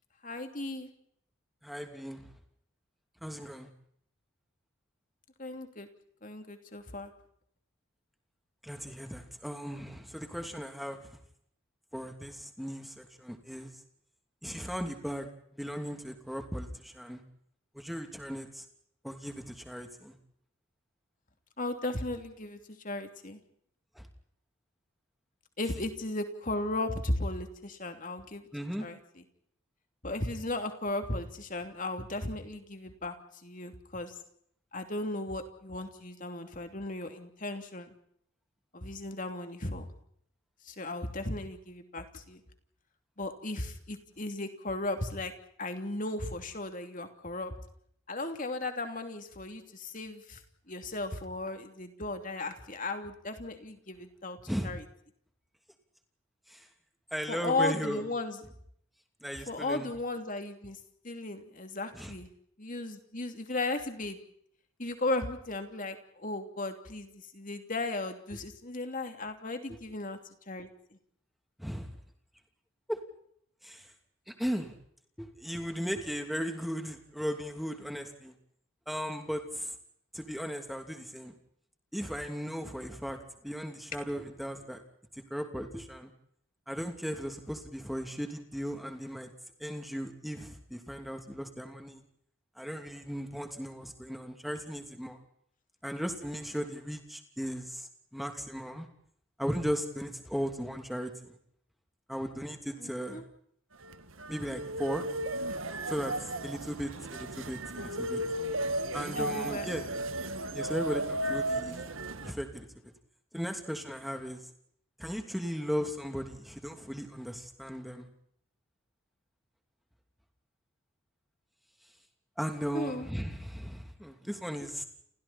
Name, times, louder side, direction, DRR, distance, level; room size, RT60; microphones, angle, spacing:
voice 1, 0.2-0.9 5.4-5.9 6.2-7.1 21.6-23.4 25.6-28.4 28.8-29.0 30.0-33.1 33.4-34.2 34.7-37.9 38.7-39.9 40.6-42.4 43.2-45.3 45.6-47.5 48.1-50.4 50.7-54.8 57.3-58.4 59.5-62.3 62.6-64.2 64.8-70.2 70.5-70.7 102.8-103.2 109.2-109.7 122.7-123.1, left 2 dB, 40° left, 6 dB, 3.0 m, -36 dB
voice 2, 1.6-2.3 3.2-3.7 8.6-11.1 11.9-13.8 14.4-17.2 17.7-18.7 19.0-20.2 24.0-24.1 28.5-28.9 54.5-54.7 56.5-56.7 57.1-58.0 59.2-59.9 61.9-62.1 71.6-71.9 72.9-73.0 73.6-73.9 74.3-74.7 75.2-78.3 78.9-79.8 80.1-81.3 81.9-83.2 83.4-84.8 85.1-86.1 86.7-89.3 89.6-92.0 92.6-95.2 95.8-98.9 99.4-101.3 102.1-103.2 104.3-105.0 105.9-108.2 108.9-109.9 110.5-111.9 112.2-112.7 113.3-114.5 115.0-118.1 122.4-124.8, equal, ahead, 5 dB, 2.8 m, -37 dB
sound 1, 103.8-112.3, right 1 dB, 75° right, 1.8 m, -35 dB
30.0 x 28.0 x 4.3 m, 0.68 s
head